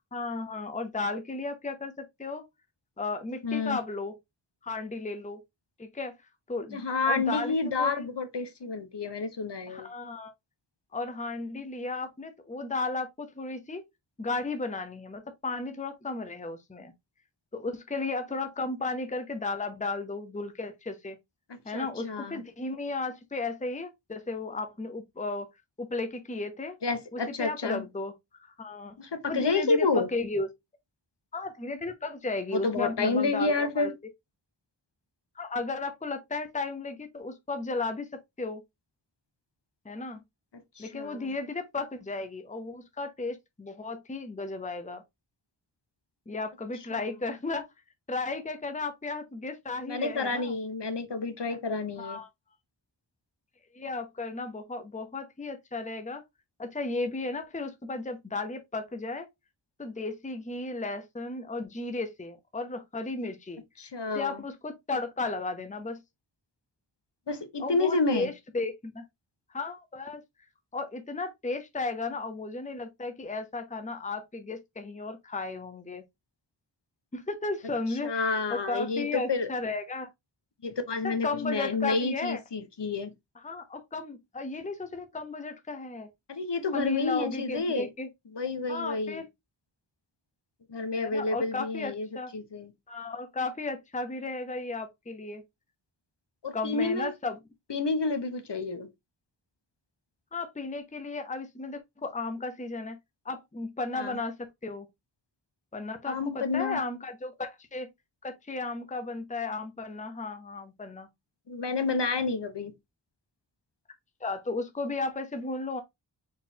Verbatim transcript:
हाँ हाँ, और दाल के लिए आप क्या कर सकते हो, अ, मिट्टी का हम्म। आप लो, हांडी ले लो, ठीक है। तो अच्छा, और हांडी दाल की इसमें दाल थोड़ी, बहुत टेस्टी बनती है, मैंने सुना है ये। हाँ, और हांडी लिया आपने तो वो दाल आपको थोड़ी सी गाढ़ी बनानी है, मतलब पानी थोड़ा कम रहे उसमें। तो उसके लिए आप थोड़ा कम पानी करके दाल आप डाल दो धुल के अच्छे से, है अच्छा ना। अच्छा। उसको फिर धीमी आंच पे ऐसे ही, जैसे वो आपने उप, अ, उपले के किए थे, जैसे उसी अच्छा पे आप अच्छा। रख दो। हाँ, उसमें वो पक धीरे जाएगी धीरे वो? पकेगी उस, हाँ धीरे धीरे पक जाएगी, वो तो उसमें आप बहुत टाइम नमक लेगी डाल लो यार फिर। हल्दी। हाँ, अगर आपको लगता है टाइम लगी तो उसको आप जला भी सकते हो, है ना। लेकिन अच्छा। वो धीरे धीरे पक जाएगी और वो उसका टेस्ट बहुत ही गजब आएगा। ये आप कभी अच्छा, ट्राई करना। ट्राई क्या करना, आपके यहाँ तो गेस्ट आ ही मैंने रहे हैं करा ना। नहीं, मैंने कभी ट्राई करा नहीं है। हाँ, ये आप करना, बहुत बहुत ही अच्छा रहेगा। अच्छा ये भी है ना, फिर उसके बाद जब दाल ये पक जाए तो देसी घी, लहसुन और जीरे से और हरी मिर्ची अच्छा, से आप उसको तड़का लगा देना बस। बस और इतने वो से में? टेस्ट देखना, हाँ बस। और इतना टेस्ट आएगा ना, और मुझे नहीं लगता है कि ऐसा खाना आपके गेस्ट कहीं और खाए होंगे। समझे। अच्छा, और ये काफी तो फिर, अच्छा रहेगा। ये तो आज अच्छा मैंने कम कुछ नए बजट का भी नई है। चीज सीखी है। हाँ, और कम, ये नहीं सोच रहे कम बजट का है, अरे ये तो घर में पनीर ही है लाओगी चीजें। केजी के। वही वही हाँ वही, फिर, घर में है ना, और अवेलेबल भी काफी है ये सब अच्छा। चीजें। हाँ, और काफी अच्छा भी रहेगा ये आपके लिए, और कम पीने में, मेहनत सब। पीने के लिए भी कुछ चाहिएगा? हाँ, पीने के लिए अब इसमें देखो आम का सीजन है, आप पन्ना हाँ, बना सकते हो। पन्ना तो आम आपको पता पन्ना। है, आम का जो कच्चे, कच्चे आम का बनता है आम पन्ना, हाँ हाँ आम पन्ना। मैंने बनाया नहीं कभी। अच्छा, तो उसको भी आप ऐसे भून लो,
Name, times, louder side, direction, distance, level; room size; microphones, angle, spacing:
voice 1, 0.1-2.4 3.0-4.1 4.6-5.4 5.8-6.1 6.5-8.0 9.7-10.3 10.9-13.8 14.2-16.9 17.5-21.2 21.6-25.5 25.8-26.8 27.1-28.1 28.6-28.9 29.3-30.5 31.3-33.9 35.4-38.6 39.8-40.2 40.8-45.0 46.3-47.7 48.1-50.5 52.0-52.3 53.7-56.2 56.6-59.3 59.8-63.6 64.1-66.0 67.6-69.0 69.5-70.2 70.7-76.0 77.1-80.1 81.0-82.4 83.4-86.1 86.7-88.1 88.7-89.3 91.0-92.3 92.9-95.4 96.5-97.4 100.3-103.0 103.3-104.9 105.7-107.9 108.2-111.1 114.2-115.8, left 3 dB, 15° left, 0.7 m, -34 dB
voice 2, 3.4-3.8 6.7-9.9 21.5-22.4 26.8-27.9 29.0-30.1 32.5-33.9 40.8-41.4 49.8-52.2 63.8-64.4 67.3-68.3 77.9-79.5 80.6-83.1 86.3-87.9 88.3-89.2 90.7-92.1 92.3-92.7 96.4-97.1 97.7-98.9 103.9-104.2 106.0-106.8 111.5-112.7, left 3 dB, 65° left, 0.9 m, -29 dB
4.3 x 3.9 x 2.7 m
wide cardioid pair, 50°, 45 cm